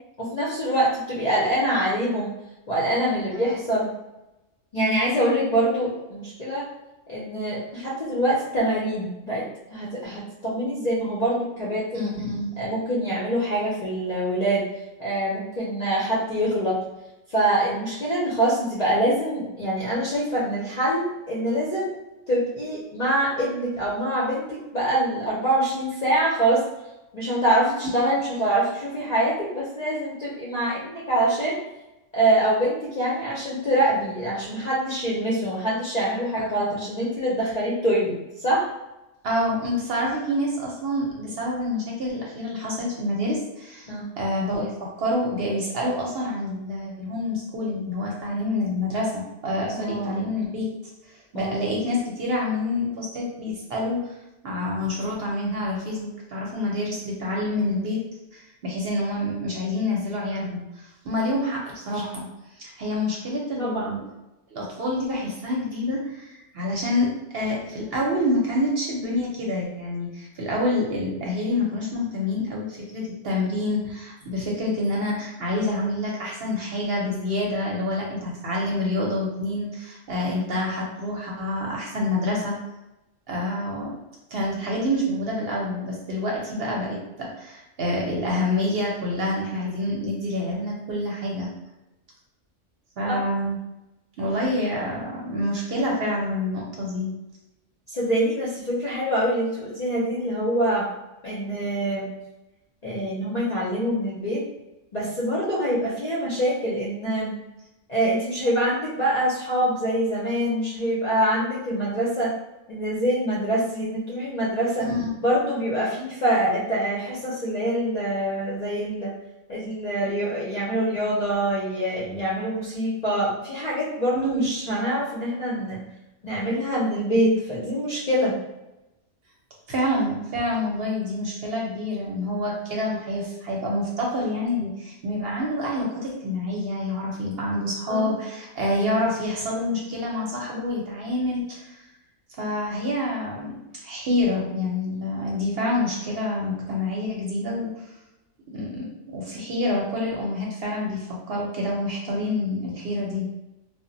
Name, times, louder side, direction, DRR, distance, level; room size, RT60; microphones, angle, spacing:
voice 1, 0.2-2.3 2.7-3.9 4.7-6.7 7.1-12.1 12.6-14.6 15.0-16.8 17.3-21.9 22.3-26.6 27.1-31.6 32.1-38.7 43.9-44.0 49.7-50.3 51.3-51.6 63.6-64.0 93.0-93.2 97.9-100.9 101.2-102.1 102.8-104.4 104.9-107.3 107.9-112.3 112.7-114.9 115.2-119.1 119.5-125.8 126.2-128.3 137.9-138.1, right 1 dB, 50° left, -7 dB, 0.5 m, -25 dB
voice 2, 11.9-12.5 36.4-36.8 39.2-43.9 44.2-50.7 51.3-54.1 54.4-58.0 58.3-62.2 62.5-64.0 64.5-82.6 83.3-83.9 84.3-91.5 93.0-93.6 94.2-97.1 114.8-115.1 124.1-124.5 129.7-141.7 142.4-143.6 143.8-147.7 148.5-153.2, left 1 dB, 60° right, -3 dB, 0.7 m, -27 dB
2.1 x 2.1 x 3.8 m, 0.96 s
omnidirectional pair, 1.3 m